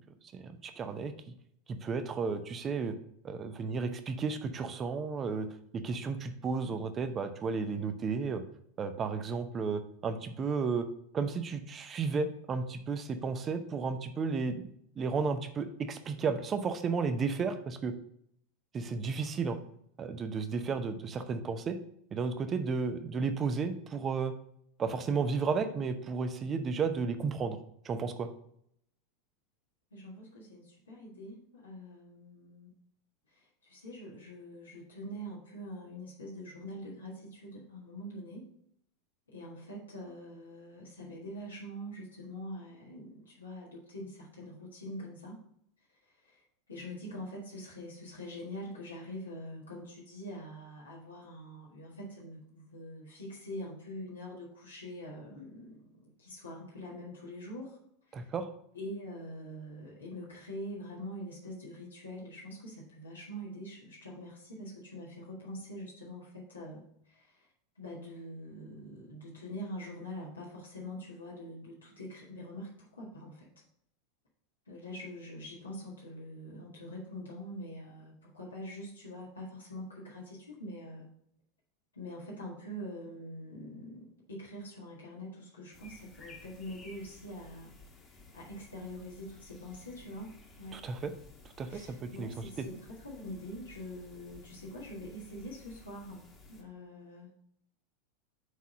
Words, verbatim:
Heu, c'est un petit carnet qui qui peut être, heu, tu sais, heu heu, venir expliquer ce que tu ressens, heu, les questions que tu te poses dans ta tête, bah, tu vois, les les noter, heu heu, par exemple, heu, un petit peu, heu, comme si tu tu suivais un petit peu ces pensées pour un petit peu les les rendre un petit peu explicables, sans forcément les défaire parce que c'est c'est difficile, hein, heu, de de se défaire de de certaines pensées, mais d'un autre côté de de les poser pour, heu, pas forcément vivre avec, mais pour essayer déjà de les comprendre. Tu en penses quoi? Mais j'en pense que c'est une super idée. Hem, tu sais, je je je tenais un peu un une espèce de journal de gratitude à un moment donné et en fait, heu, ça m'aidait vachement justement à, tu vois, adopter une certaine routine comme ça et je me dis qu'en fait, ce serait ce serait génial que j'arrive, heu, comme tu dis, à avoir un en fait, me me fixer un peu une heure de coucher, hem, qui soit un peu la même tous les jours. D'accord. Et heu et me créer vraiment une espèce de rituel. Je pense que ça peut vachement aider. Je je te remercie parce que tu m'as fait repenser justement au fait, heu, bah, de de tenir un journal. Alors pas forcément, tu vois, de de tout écrire, mais remarque, pourquoi pas, en fait? Heu, là, je je j'y pense en te le en te répondant, mais heu, pourquoi pas juste, tu vois, pas forcément que gratitude, mais heu, mais en fait un peu, hem, écrire sur un carnet tout ce que je pense, ça pourrait peut-être m'aider aussi à à extérioriser toutes ces pensées, tu vois? Ouais. Tout à fait, tout à fait, ça peut être une Ouais, c'est excellente c'est idée. une très, très bonne idée. Je tu sais quoi? Je vais essayer ce soir. Heu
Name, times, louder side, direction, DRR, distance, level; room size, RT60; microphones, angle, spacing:
voice 1, 0.3-1.1 1.7-3.0 3.2-5.5 5.7-8.4 8.8-10.9 11.1-14.7 15.0-17.9 18.7-19.6 20.0-21.8 22.1-24.3 24.8-27.6 27.8-28.3 58.1-58.5 90.7-91.1 91.6-92.7, right 5 dB, 30° right, 9 dB, 0.7 m, -33 dB
voice 2, 29.9-32.7 33.3-38.4 39.3-45.4 45.9-57.8 58.1-58.3 58.7-67.5 67.8-73.5 74.7-81.1 81.9-87.7 88.1-90.8 91.7-96.2 96.5-97.3, equal, 80° left, -4 dB, 1.6 m, -44 dB
sound 1, 85.7-96.6, left 3 dB, 25° left, 1.4 m, -55 dB
6.3 x 4.1 x 4.9 m, 0.70 s
figure-of-eight pair, 85°, 0 cm